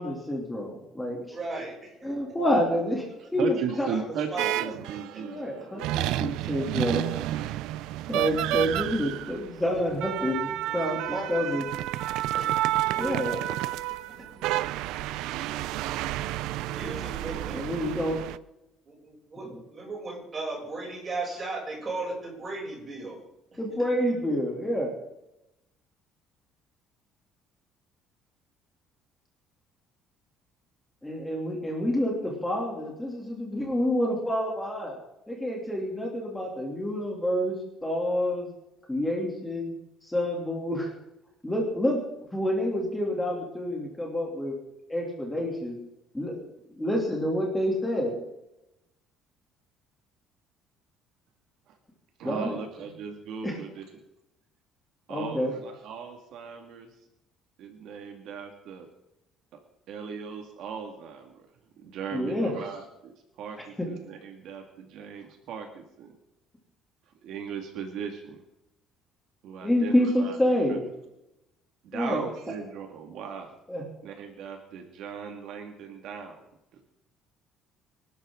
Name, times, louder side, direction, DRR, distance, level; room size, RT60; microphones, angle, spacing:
voice 1, 0.0-1.2 2.0-3.9 4.6-4.7 5.2-7.1 7.3-7.6 8.1-11.0 11.3-11.6 13.0-13.4 17.5-18.2 23.6-24.9 31.0-35.0 35.3-38.5 38.9-39.7 40.0-40.9 41.4-42.0 42.3-44.5 44.9-45.8 46.1-46.4 46.8-48.2 52.2-52.5 53.4-53.5 55.1-55.5 62.1-62.5 63.8-63.9 69.6-70.9 71.9-72.2 73.7-73.8, equal, 5° left, -1 dB, 3.2 m, -28 dB
voice 2, 1.3-2.4 3.9-4.6 5.1-5.4 9.6-9.8 10.7-11.4 12.1-12.5 12.8-14.2 16.6-17.7 18.8-23.2 23.5-24.0, right 2 dB, 25° right, -3 dB, 7.9 m, -37 dB
voice 3, 3.2-5.8 51.7-51.8 52.2-53.8 55.1-57.0 57.6-58.9 59.9-61.4 61.8-66.1 67.2-68.4 69.4-70.4 70.7-70.8 71.8-73.5 74.0-76.4 76.7-76.8, right 6 dB, 60° right, 3 dB, 2.4 m, -38 dB
sound 1, 4.4-5.2 5.8-18.4, right 15 dB, 80° right, 0.6 m, -30 dB
25.5 x 12.5 x 4.0 m, 0.88 s
cardioid pair, 160°, 0 cm